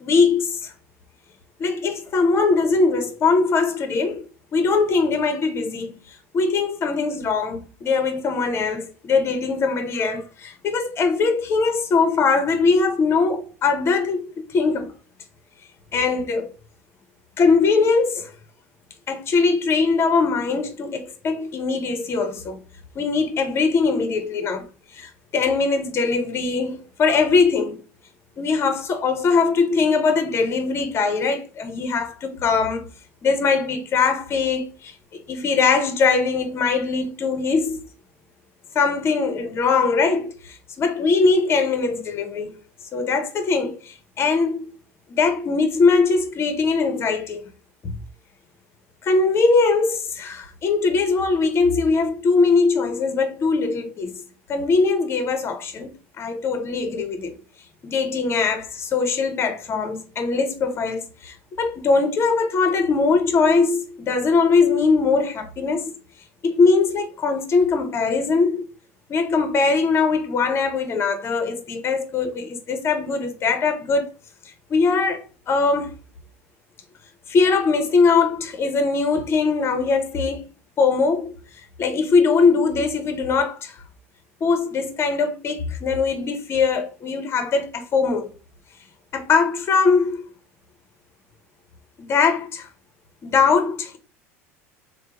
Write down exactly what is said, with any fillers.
weeks. Like if someone doesn't respond first today, we don't think they might be busy. We think something's wrong. They are with someone else. They're dating somebody else. Because everything is so fast that we have no other thing to think about. And uh, convenience actually trained our mind to expect immediacy also. We need everything immediately now. ten minutes delivery for everything. We have so also have to think about the delivery guy, right? He have to come. This might be traffic. If he rash driving, it might lead to his something wrong, right? So, but we need ten minutes delivery. So that's the thing. And that mismatch is creating an anxiety. Convenience. In today's world, we can see we have too many choices but too little peace. Convenience gave us option. I totally agree with it. Dating apps, social platforms, endless profiles. But don't you ever thought that more choice doesn't always mean more happiness? It means like constant comparison. We are comparing now with one app with another. Is the best good? Is this app good? Is that app good? We are um, fear of missing out is a new thing. Now we have say FOMO. Like if we don't do this, if we do not post this kind of pic, then we'd be fear. We would have that FOMO. Apart from that, doubt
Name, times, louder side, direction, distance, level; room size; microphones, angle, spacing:
voice 1, 0.0-0.7 1.6-14.9 15.9-16.5 17.4-18.3 19.1-22.6 22.9-24.7 24.9-27.8 28.4-32.9 33.2-34.9 35.3-37.8 38.7-42.6 42.9-44.7 45.1-47.5 47.8-48.0 49.0-54.2 54.5-55.9 56.2-57.3 57.8-66.0 66.4-68.6 69.1-74.1 74.5-75.9 77.3-80.4 80.8-81.3 81.8-83.8 84.4-88.3 89.1-90.2 92.0-92.7 93.2-94.0, left 4 dB, 35° left, 0.7 m, -21 dB
3.4 x 2.1 x 2.9 m
hypercardioid pair, 75°, 8 cm